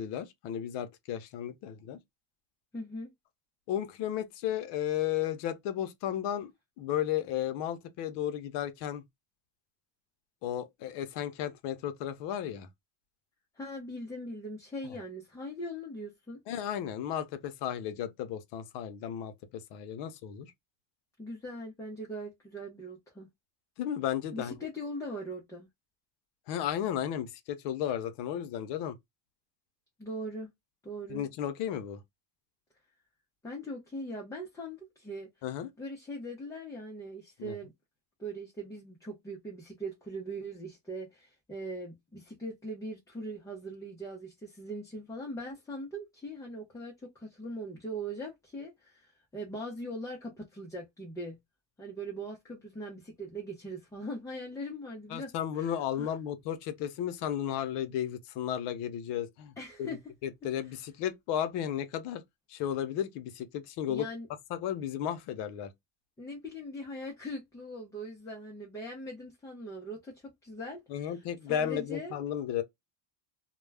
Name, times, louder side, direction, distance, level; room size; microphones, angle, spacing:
voice 1, 0.0-2.0 3.7-6.5 6.8-9.0 10.4-12.7 14.8-15.0 16.5-20.5 23.8-24.6 26.5-29.0 31.1-32.0 35.4-35.7 37.4-37.6 55.1-59.5 59.8-60.0 60.2-62.2 62.5-64.1 64.5-65.7 70.9-72.6, left 10 dB, 55° left, 0.7 m, -34 dB
voice 2, 2.7-3.1 13.6-16.4 21.2-23.3 24.3-25.7 30.0-30.5 30.8-31.2 33.4-35.3 35.8-37.7 38.2-51.4 51.8-55.3 55.6-56.1 59.6-60.0 63.9-64.3 66.2-71.1 71.5-72.1, right 1 dB, 5° left, 0.5 m, -41 dB
2.3 x 2.1 x 3.2 m
cardioid pair, 130°, 49 cm